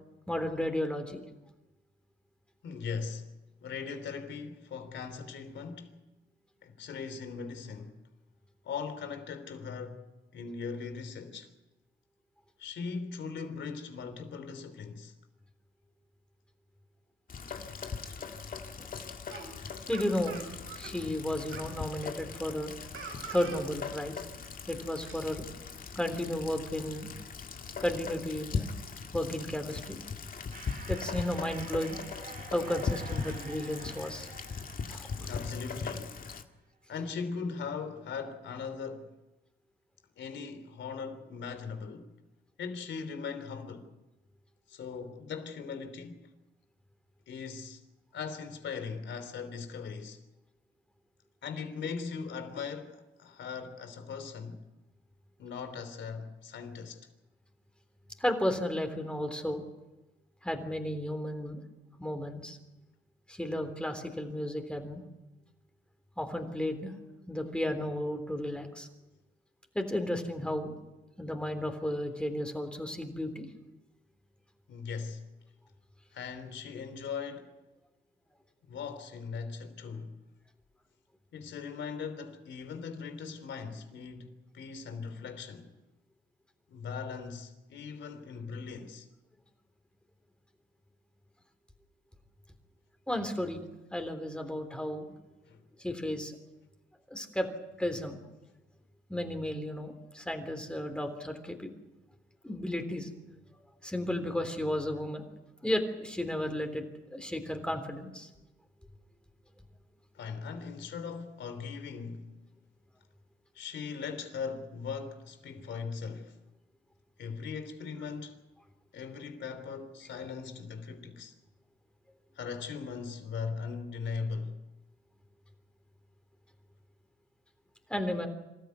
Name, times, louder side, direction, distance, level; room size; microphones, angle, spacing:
voice 1, 0.3-1.2 19.9-20.4 20.8-22.7 23.3-24.2 24.7-25.4 25.9-27.1 27.8-28.7 29.1-30.0 30.9-32.0 32.5-34.3 34.9-35.0 58.2-59.6 60.4-61.6 62.0-62.6 63.3-65.0 66.2-66.9 67.3-68.9 69.7-70.7 71.2-73.5 93.1-93.6 93.9-95.1 95.8-96.4 97.1-97.5 97.8-98.2 99.1-101.7 102.4-103.1 103.8-105.2 105.6-106.8 107.1-108.3 127.9-128.3, left 1 dB, 5° left, 3.4 m, -33 dB
voice 2, 2.6-3.2 3.6-6.0 6.6-8.0 8.6-10.0 10.3-11.5 12.6-15.1 35.2-36.2 36.9-39.1 40.2-42.1 42.6-43.9 44.7-46.3 47.3-47.8 48.1-50.2 51.4-54.6 55.4-57.0 74.7-75.2 76.1-77.5 78.7-80.1 81.3-85.7 86.7-89.1 95.5-95.6 110.1-112.3 113.5-116.4 117.2-118.4 118.9-121.3 122.3-124.5, left 5 dB, 65° left, 3.4 m, -39 dB
Rain, 17.3-36.4, left 5 dB, 45° left, 2.0 m, -40 dB
sound 1, 19.3-19.5 19.9-20.9 21.5-21.8 22.9-23.6 24.0-24.1 24.8-25.3, right 6 dB, 80° right, 5.9 m, -43 dB
sound 2, 30.5-36.0, right 4 dB, 50° right, 3.9 m, -48 dB
26.0 x 14.0 x 9.6 m
cardioid pair, 90°, 20 cm